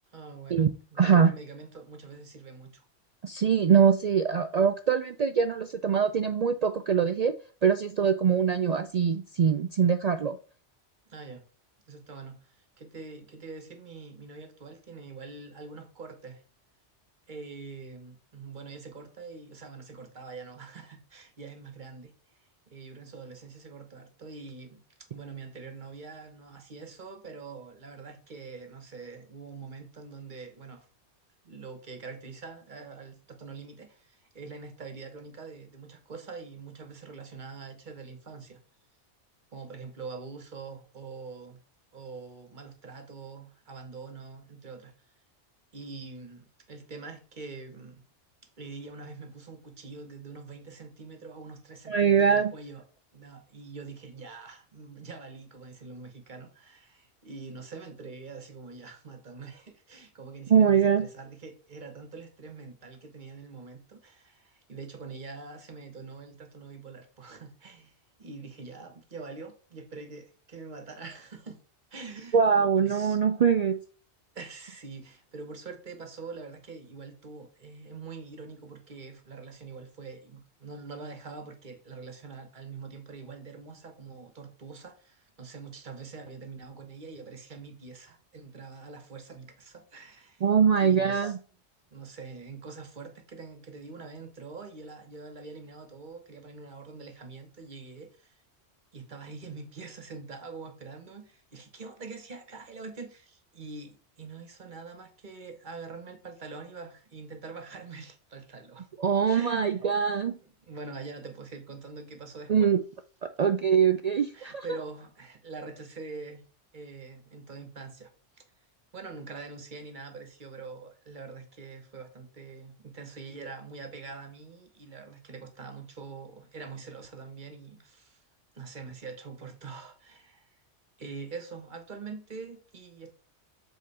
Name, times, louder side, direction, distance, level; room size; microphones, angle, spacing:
voice 1, 0.1-2.9 11.1-11.4 11.9-16.4 17.3-22.1 22.7-24.8 25.1-30.8 31.4-38.6 39.5-41.6 41.9-44.9 45.7-48.0 48.6-52.8 53.1-67.9 68.2-71.6 71.9-73.2 74.3-90.4 90.8-91.3 91.9-98.4 98.9-108.9 109.2-109.9 110.4-112.7 114.3-116.4 116.7-118.1 118.4-118.5 118.9-128.2 128.5-130.4 131.0-133.1, right 4 dB, 45° right, 1.2 m, -44 dB
voice 2, 1.0-1.3 3.2-7.3 7.6-10.4 51.9-52.5 60.5-61.1 72.3-73.8 90.4-91.4 109.0-110.4 112.5-112.8 113.2-114.6, right 7 dB, 65° right, 0.4 m, -23 dB
7.5 x 3.9 x 4.1 m
omnidirectional pair, 1.2 m